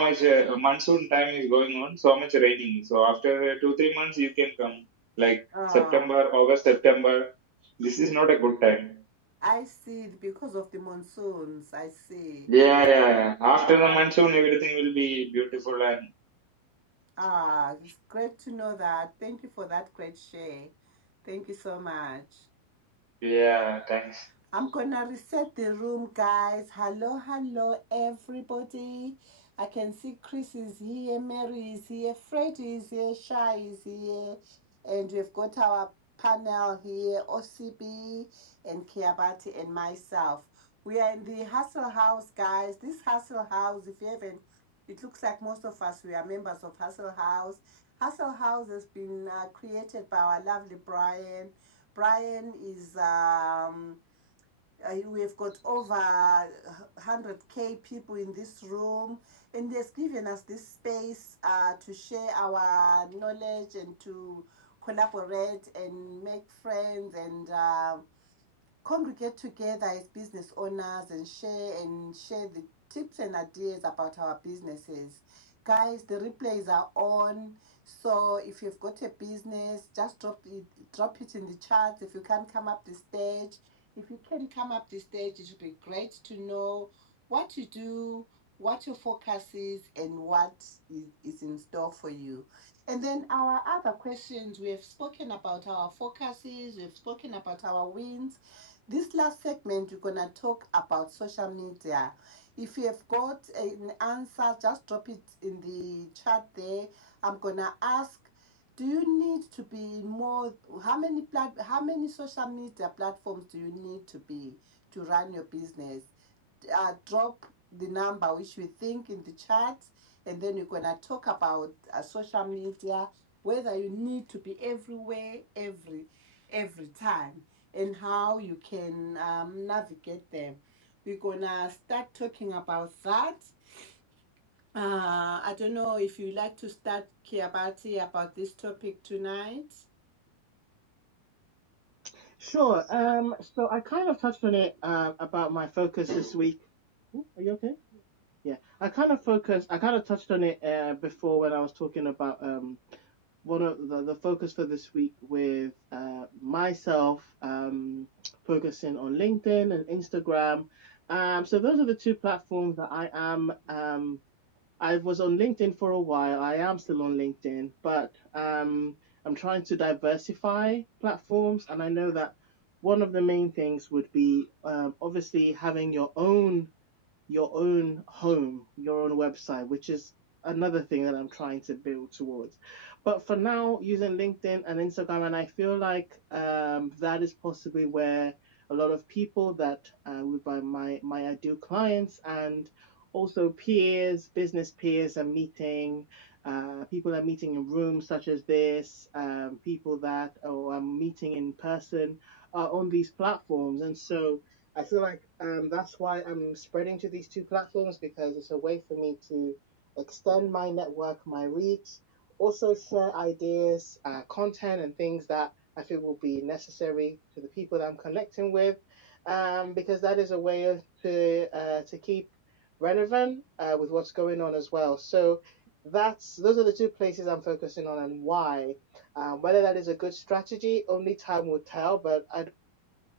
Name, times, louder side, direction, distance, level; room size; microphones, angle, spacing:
voice 1, 0.0-4.8 5.2-5.4 5.7-7.3 7.8-9.0 12.5-16.1 23.2-24.3, right 6 dB, 65° right, 1.4 m, -22 dB
voice 2, 5.5-6.1 9.4-12.5 13.8-14.0 17.2-20.7 21.2-22.4 24.5-34.6 34.8-35.9 36.2-40.4 40.8-44.4 44.9-47.5 48.0-51.5 51.9-54.0 54.8-64.4 64.8-68.0 68.8-77.6 77.9-80.7 80.9-83.6 84.0-86.9 87.3-88.2 88.6-108.2 108.8-114.6 114.9-116.0 116.6-117.3 117.7-119.8 120.2-123.1 123.4-126.0 126.5-127.4 127.7-130.6 131.0-133.4 133.7-133.9 134.7-139.7, right 3 dB, 10° right, 0.5 m, -31 dB
voice 3, 142.1-146.5 147.1-147.8 148.4-153.0 153.4-158.1 158.5-164.2 164.8-168.1 168.3-168.9 169.2-172.3 172.8-176.7 177.3-180.1 180.4-186.0 186.3-188.3 188.7-189.8 190.0-192.9 193.1-204.4 204.7-209.5 210.0-212.0 212.4-215.5 215.8-222.2 222.8-225.5 225.8-228.7 229.1-232.5, right 7 dB, 90° right, 1.4 m, -28 dB
8.8 x 5.4 x 2.2 m
omnidirectional pair, 4.6 m